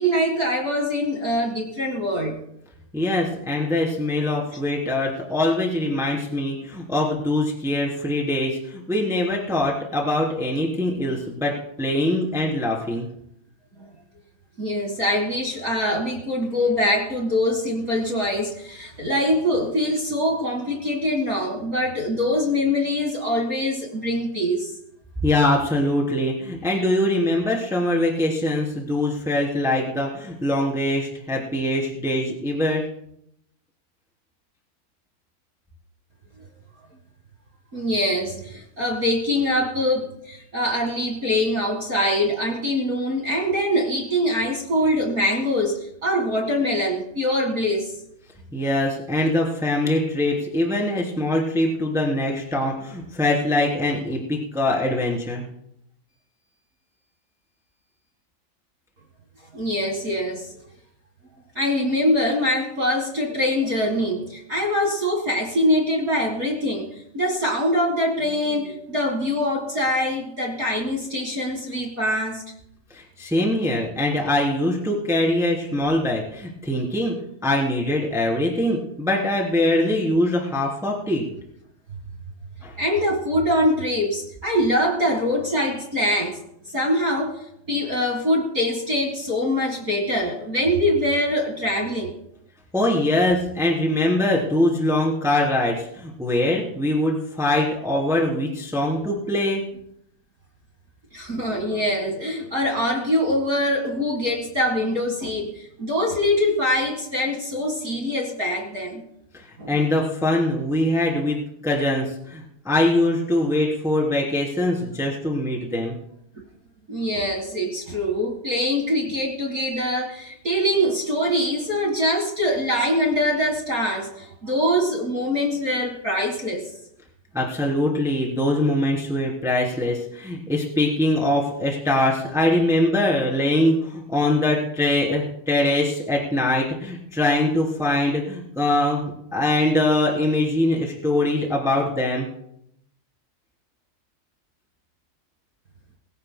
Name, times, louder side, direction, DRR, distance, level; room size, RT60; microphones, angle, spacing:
voice 1, 0.0-2.4 13.8-13.9 14.6-24.7 37.7-47.9 59.5-60.5 61.5-72.4 82.8-86.4 86.7-87.4 87.7-92.1 101.1-109.0 109.6-109.7 116.9-126.7, left 1 dB, 45° right, 0 dB, 1.2 m, -23 dB
voice 2, 2.9-13.1 25.2-32.8 48.5-55.4 72.9-77.1 77.4-81.2 82.6-82.7 92.7-99.6 109.7-116.0 127.3-142.3, left 1 dB, ahead, -2 dB, 2.7 m, -23 dB
23.5 x 17.0 x 2.3 m, 0.75 s
omnidirectional pair, 4.6 m